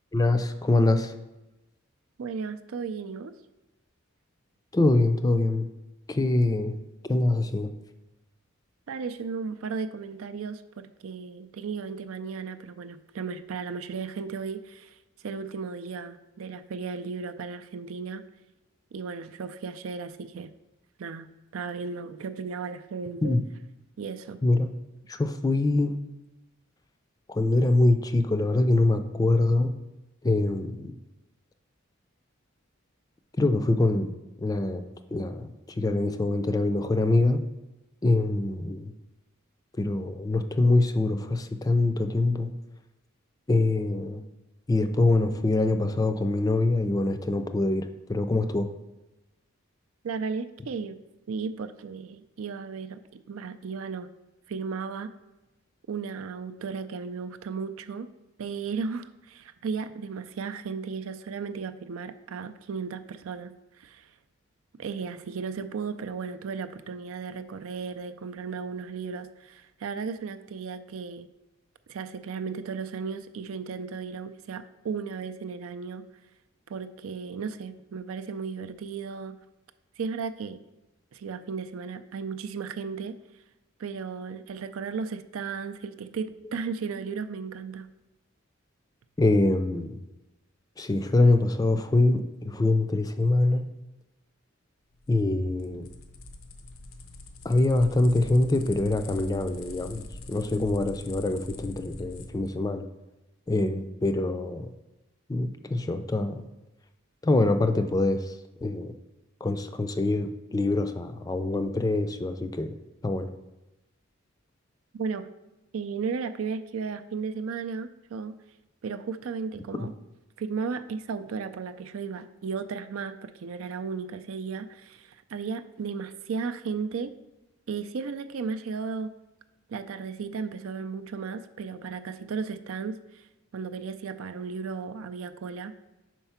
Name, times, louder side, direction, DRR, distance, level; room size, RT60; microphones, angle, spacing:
voice 1, 0.1-1.1 4.7-5.7 6.1-6.7 7.1-7.7 23.2-23.5 24.4-24.7 25.1-26.0 27.3-29.7 30.2-30.9 33.4-34.1 34.4-37.4 38.0-38.9 39.8-42.5 43.5-44.2 44.7-48.7 89.2-90.0 90.8-93.7 95.1-95.9 97.4-102.9 103.5-104.7 105.3-106.5 107.2-108.9 109.4-112.8 113.0-113.3 119.8-119.9, left 2 dB, 20° left, 8 dB, 0.4 m, -24 dB
voice 2, 2.2-3.3 8.9-15.0 15.2-18.2 18.9-20.5 21.0-23.4 24.0-24.4 50.0-51.0 51.3-54.1 54.5-55.1 55.9-58.1 58.4-64.1 64.8-71.3 71.9-76.1 76.7-79.4 80.0-80.6 81.1-83.2 83.8-87.9 115.0-115.3 115.7-118.4 118.8-119.9 120.4-127.1 127.7-129.1 129.7-133.3 133.5-135.7, right 5 dB, 90° right, 10 dB, 0.4 m, -35 dB
sound 1, 94.9-102.6, left 2 dB, 85° left, 0.6 m, -44 dB
4.7 x 4.5 x 5.7 m, 1.0 s
head